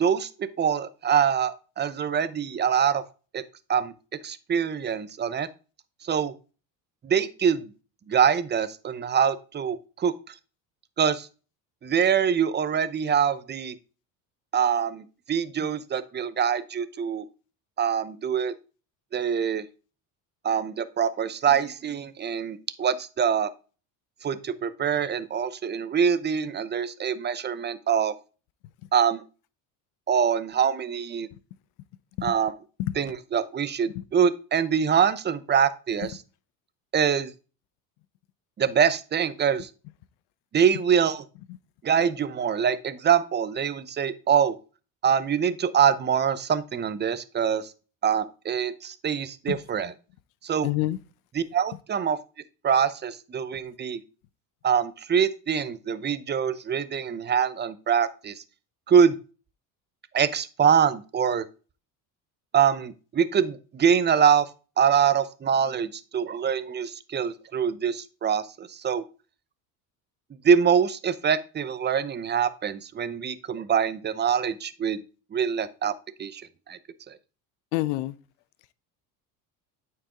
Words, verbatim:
those people uh, has already a lot of ex- um, experience on it, so they could guide us on how to cook because there you already have the um, videos that will guide you to um, do it the um, the proper slicing and what's the food to prepare, and also in reading and there's a measurement of um, on how many um, things that we should do, and the hands-on practice is the best thing because they will guide you more. Like example, they would say, "Oh, um, you need to add more something on this because um, it stays different." So Mm-hmm. the outcome of this process, doing the um, three things: the videos, reading, and hand-on practice, could expand or um, we could gain a lot of, a lot of knowledge to learn new skills through this process. So the most effective learning happens when we combine the knowledge with real life application, I could say. Mm-hmm.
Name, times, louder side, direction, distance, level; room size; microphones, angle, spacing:
voice 1, 0.0-3.0 3.3-3.4 3.7-3.9 4.2-5.5 6.0-6.3 7.0-7.7 8.1-10.3 11.0-11.3 11.8-13.8 14.5-17.3 17.8-18.5 19.1-19.7 20.4-23.5 24.2-28.1 28.9-29.2 30.1-31.3 32.2-32.5 32.9-36.2 36.9-37.3 38.6-39.7 40.5-41.2 41.8-44.6 45.0-47.7 48.0-49.9 50.4-50.7 51.3-52.2 52.6-54.0 54.6-58.4 58.9-59.1 60.1-61.5 62.5-64.5 64.8-69.0 70.4-75.0 75.3-75.9 76.2-76.8 77.1-77.2, right 7 dB, 25° right, 0.7 m, -24 dB
voice 2, 50.6-51.0 77.7-78.1, left 17 dB, 80° left, 0.7 m, -26 dB
8.7 x 4.8 x 3.7 m
supercardioid pair, 100°, 40 cm